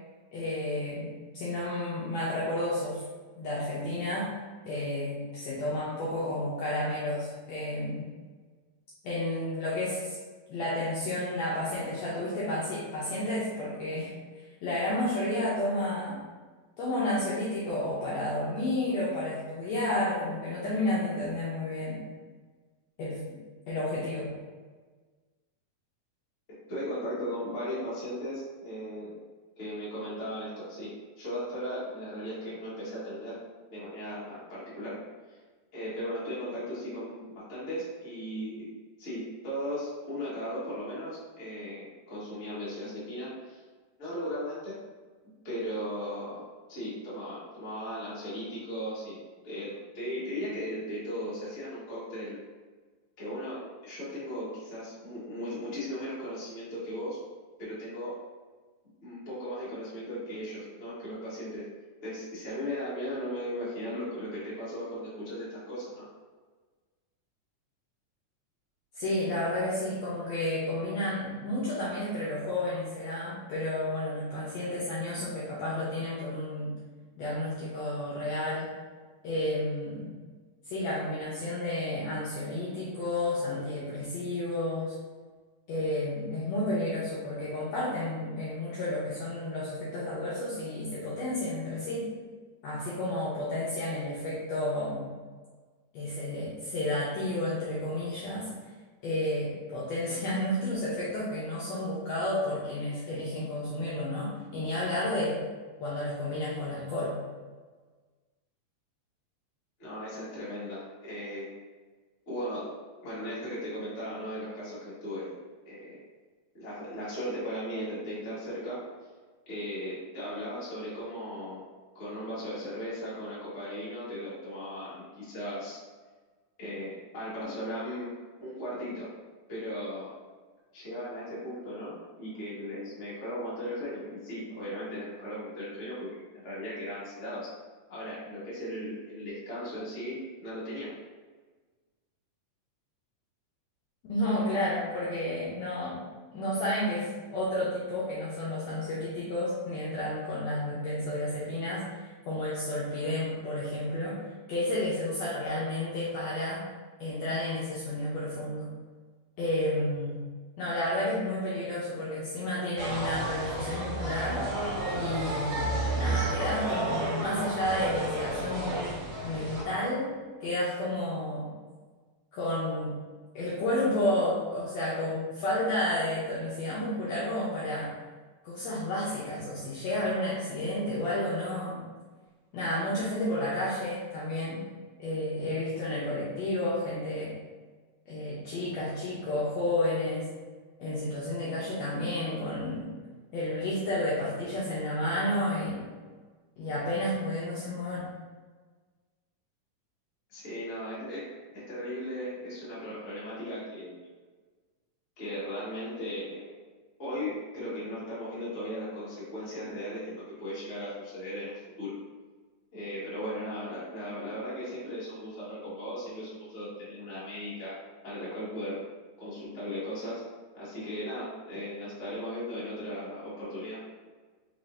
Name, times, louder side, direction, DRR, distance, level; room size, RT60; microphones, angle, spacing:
voice 1, 0.3-3.0 3.4-4.3 4.6-8.1 9.0-10.2 10.5-16.2 16.8-22.0 23.0-23.4 23.7-24.3 68.9-76.7 77.2-78.7 79.2-80.1 80.7-85.0 85.7-92.1 92.6-95.1 95.9-98.5 99.0-105.4 105.8-107.2 144.0-146.0 146.3-156.6 157.0-158.7 159.4-160.2 160.6-164.4 164.9-168.8 169.2-170.1 170.4-171.5 172.3-172.9 173.3-177.9 178.4-181.8 182.5-184.6 185.0-187.3 188.1-190.3 190.8-192.9 193.3-195.9 196.6-198.1, left 1 dB, 75° left, -7 dB, 1.6 m, -31 dB
voice 2, 26.7-29.2 29.6-33.4 33.7-35.0 35.3-35.4 35.7-38.7 39.0-43.6 44.0-44.8 45.4-46.4 46.7-49.2 49.4-52.4 53.2-57.2 57.6-58.1 59.0-61.7 62.0-66.0 109.8-111.5 112.3-112.7 113.0-115.3 115.6-116.0 116.5-118.8 119.5-121.6 121.9-125.8 126.6-129.1 129.5-130.1 130.7-137.5 137.9-140.9 200.3-201.2 201.5-204.0 205.2-206.5 207.0-211.9 212.7-217.7 218.0-218.8 219.2-220.2 220.5-223.8, equal, 40° left, -9 dB, 1.0 m, -37 dB
sound 1, 162.8-169.6, right 2 dB, 65° right, 2.2 m, -32 dB
4.9 x 3.7 x 2.6 m, 1.4 s
omnidirectional pair, 3.8 m